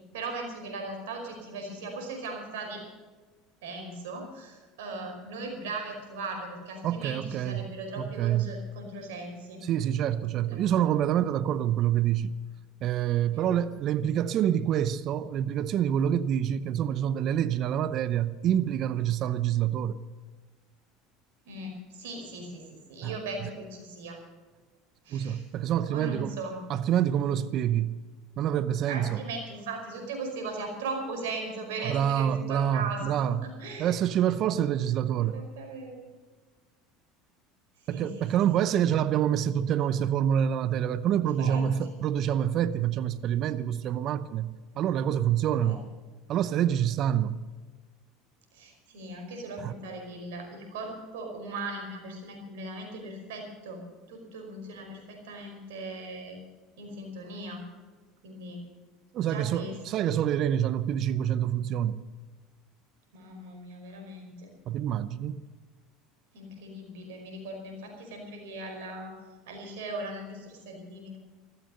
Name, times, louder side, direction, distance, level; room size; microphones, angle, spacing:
voice 1, 0.1-2.8 3.6-9.6 10.5-11.1 13.3-13.5 21.5-24.2 25.0-25.4 25.9-26.6 28.9-33.9 35.2-36.0 37.8-38.7 41.4-41.7 45.6-45.8 48.5-53.8 54.1-56.4 56.8-57.7 58.2-58.6 59.2-60.1 63.1-64.5 66.3-69.1 69.5-71.2, right 2 dB, 80° right, 5.2 m, -39 dB
voice 2, 6.8-7.7 8.0-8.5 9.6-12.3 12.8-20.0 23.0-23.1 25.1-26.4 26.7-28.0 28.4-29.2 31.8-33.4 33.8-35.4 37.9-45.8 46.3-47.4 49.6-49.7 59.1-62.0 64.7-65.4, right 10 dB, 50° right, 0.8 m, -27 dB
14.0 x 14.0 x 6.6 m
hypercardioid pair, 85°, 0 cm